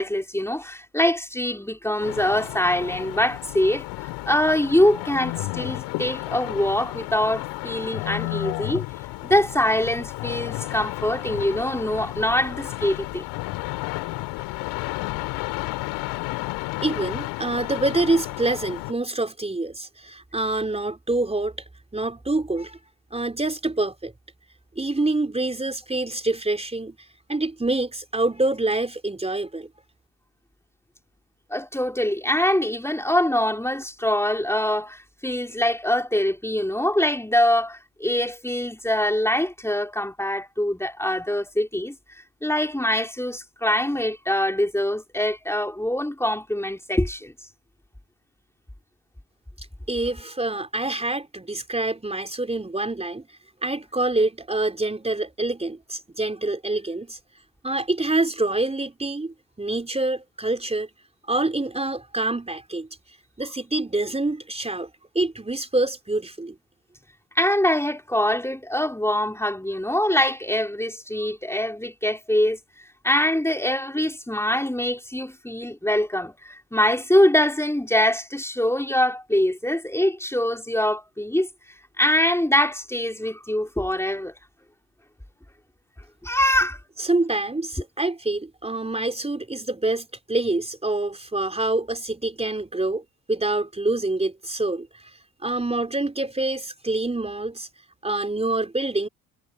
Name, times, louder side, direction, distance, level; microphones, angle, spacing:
voice 1, 0.0-3.9 4.3-8.8 9.2-13.3 31.5-42.0 42.4-47.3 67.4-72.6 73.0-81.5 82.0-84.3 86.2-86.8, left 1 dB, 5° left, 5.2 m, -23 dB
sound 1, 2.0-18.9, left 21 dB, 70° left, 3.9 m, -32 dB
voice 2, 16.8-21.5 21.9-22.8 23.1-24.1 24.8-29.7 49.6-57.2 57.6-60.9 61.3-62.9 63.4-64.9 65.1-66.5 87.0-97.7 98.0-99.1, right 2 dB, 15° right, 4.3 m, -26 dB
hypercardioid pair, 50°, 42 cm